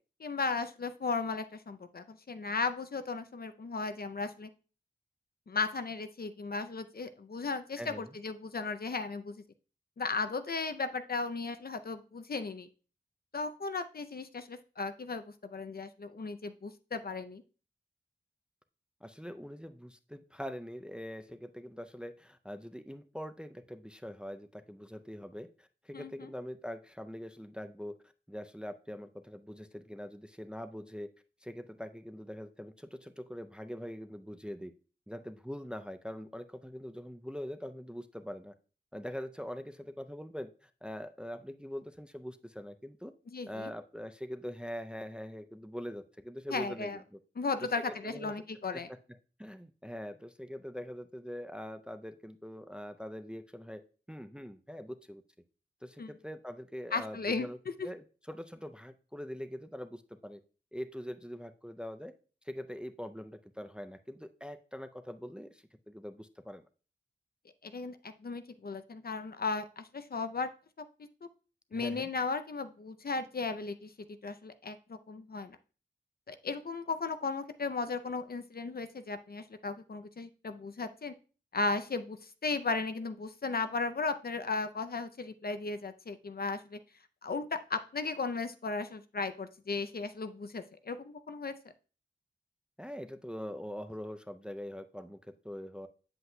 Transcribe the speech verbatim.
কিংবা আসলে ফরমাল একটা সম্পর্ক। এখন সে না বুঝেও তো অনেক সময় এরকম হয় যে আমরা আসলে মাথা নেড়েছি কিংবা আসলে চে বোঝানোর হ্যাঁ, চেষ্টা হ্যাঁ। করছি যে বুঝানোর যে হ্যাঁ, আমি বুঝেছি। কিন্তু আদতে এই ব্যাপারটা উনি আসলে হয়তো বুঝেনিনি। তখন আপনি এই জিনিসটা আসলে আ কিভাবে বুঝতে পারেন যে আসলে উনি যে বুঝতে পারেনি? আসলে উনি যে বুঝতে পারেনি এ সেক্ষেত্রে কিন্তু আসলে আ যদি ইম্পোর্টেন্ট একটা বিষয় হয় যে তাকে বোঝাতেই হবে, হুম, সেক্ষেত্রে হুম। কিন্তু আমি তার সামনে গিয়ে আসলে ডাকবো যে আসলে আপনি আমার কথাটা বুঝেছেন কিনা? যদি সে না বোঝে সেক্ষেত্রে তাকে কিন্তু দেখা যাচ্ছে আমি ছোট, ছোট করে ভাগে, ভাগে কিন্তু বুঝিয়ে দেই। যাতে ভুল না হয়। কারণ অনেক কথা কিন্তু যখন ভুল হয়ে যায় তখন কিন্তু বুঝতে পারে না। আ দেখা যাচ্ছে অনেকের সাথে কথা বলবেন, আ আ আপনি কি বলতেছেন সে বুঝতেছে না। কিন্তু জি, আ জি। আপ সে কিন্তু হ্যাঁ, হ্যাঁ, হ্যাঁ, হ্যাঁ কিন্তু বলে যাচ্ছে। কিন্তু সে হ্যাঁ, বোঝে নাই অ্যা কিন্তু। তো ভদ্রতার খাতিরে সেক্ষেত্রে আসলে দেখা যাচ্ছে অনেকেই করে। হ্যাঁ, তো সেক্ষেত্রে দেখা যাচ্ছে যে আ তাদের কিন্তু আ তাদের রিঅ্যাকশন হয়, "হুম, হুম, হ্যাঁ, বুঝছি, বুঝছি।" তো হুম, সেক্ষেত্রে তাদেরকে আ আসলেই। বোঝানোর ক্ষেত্রে ছোট, ছোট ভাগ করে দিলে কিন্তু তারা বুঝতে পারে। A to Z যদি ভাগ করে দেওয়া যায়, সেক্ষেত্রে এই প্রবলেমটা কিন্তু আর হয় না। কিন্তু একটানা কথা বললে সেক্ষেত্রে কিন্তু আর বুঝতে পারে না। এ এটা কিন্তু একদমই ঠিক বলেছেন। কারণ আ আসলে সবার তো সবকিছু হ্যাঁ, মেনে হ্যাঁ। নেওয়ার কিংবা বুঝার যে এবিলিটি সেটি তো আসলে একরকম হয় না। তো এরকম কখনো কর্মক্ষেত্রে মজার কোনো ইনসিডেন্ট হয়েছে যে আপনি আসলে কাউকে কোনো কিছু একটা বুঝাচ্ছেন, আ সে বুঝতেই পারেনি কিন্তু বুঝতে না পারার পরেও আপনার আ কথায় হচ্ছে রিপ্লাই দিয়ে যাচ্ছে কিংবা আসলে আ উল্টা আপনাকে কনভিন্স করার আসলে ট্রাই করছে যে সে আসলে বুঝেছে। এরকম কখনো হয়েছে? হ্যাঁ, এটা তো অ অহরহ সব জায়গায় হয়, কর্মক্ষেত্রেও হয়।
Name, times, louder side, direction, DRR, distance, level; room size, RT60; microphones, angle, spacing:
voice 1, 0.2-4.5 5.5-9.4 10.0-12.7 13.3-17.4 25.9-26.3 43.3-43.7 46.5-47.0 47.4-48.9 56.0-56.1 56.9-57.5 57.8-57.9 67.6-70.5 70.8-70.9 71.7-73.9 74.2-75.6 76.3-81.1 81.5-86.8 87.2-91.6, left 4 dB, 55° left, 10 dB, 0.5 m, -36 dB
voice 2, 7.8-8.2 19.0-28.0 28.3-31.1 31.4-34.7 35.1-38.5 38.9-43.1 43.5-47.2 47.6-48.4 48.7-49.0 49.4-55.2 55.8-57.6 57.8-60.4 60.7-62.2 62.4-66.6 71.7-72.1 92.8-95.9, equal, 5° right, 9 dB, 0.4 m, -43 dB
7.9 x 7.6 x 2.2 m, 0.37 s
wide cardioid pair, 75°, 19 cm